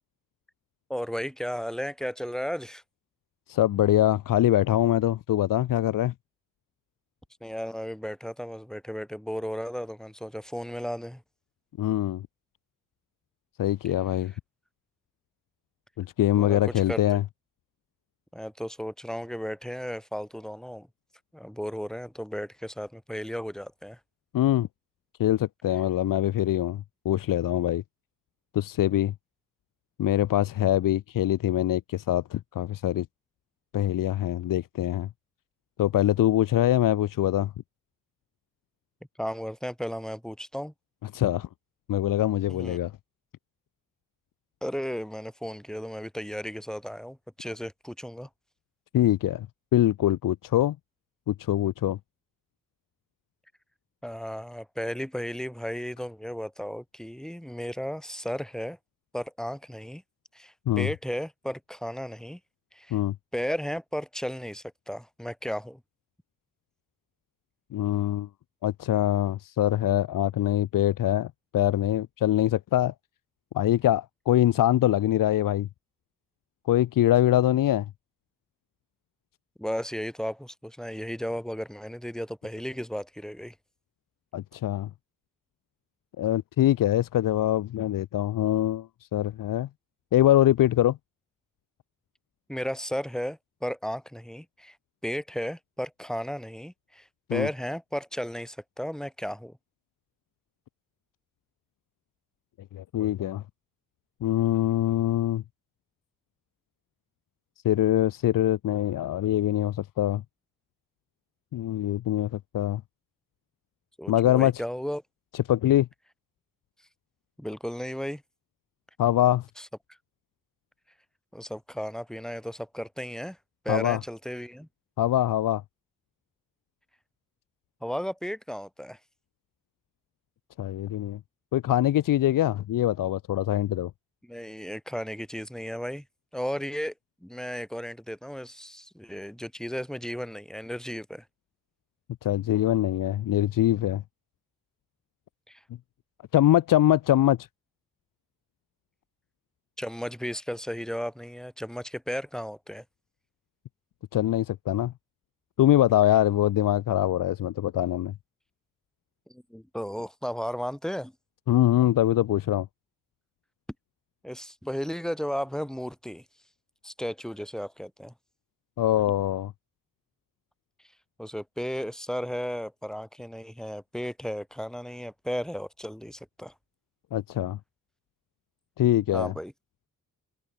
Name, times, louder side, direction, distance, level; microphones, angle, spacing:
voice 1, 0.9-2.8 7.4-11.2 16.4-17.0 18.3-20.9 21.3-24.0 39.2-40.7 42.5-42.8 44.6-48.3 54.0-58.8 59.1-60.0 60.3-62.4 62.7-63.0 63.3-65.8 79.6-83.5 92.5-94.8 95.0-99.6 114.0-115.0 117.4-118.2 119.6-119.7 121.3-123.4 123.6-124.7 127.8-129.0 134.2-136.0 136.3-136.9 137.2-141.2 145.5-145.6 149.8-152.8 159.3-161.1 164.2-166.2 166.8-168.1 171.2-176.5 179.1-179.5, equal, ahead, 2.7 m, -34 dB
voice 2, 3.5-6.1 11.8-12.2 13.6-14.3 16.0-17.2 24.3-24.7 25.2-27.8 28.5-29.1 30.0-33.1 33.7-35.1 35.8-37.5 41.1-41.5 41.9-42.9 48.9-49.5 49.7-50.8 51.3-52.0 60.7-60.9 62.9-63.1 67.7-68.3 68.6-72.9 73.5-75.7 76.7-77.8 84.3-84.9 86.2-88.9 89.1-89.7 90.1-91.0 97.3-97.5 102.7-103.4 104.2-105.4 107.6-110.2 111.5-112.8 114.1-114.5 115.5-115.9 119.0-119.4 123.7-124.0 125.0-125.6 130.6-131.2 131.5-133.9 142.2-144.0 146.3-147.5 154.1-154.9 155.6-158.1 161.5-162.7 168.8-169.5 177.1-177.6 178.8-179.3, left 13 dB, 85° left, 0.7 m, -23 dB
wide cardioid pair, 145°, 32 cm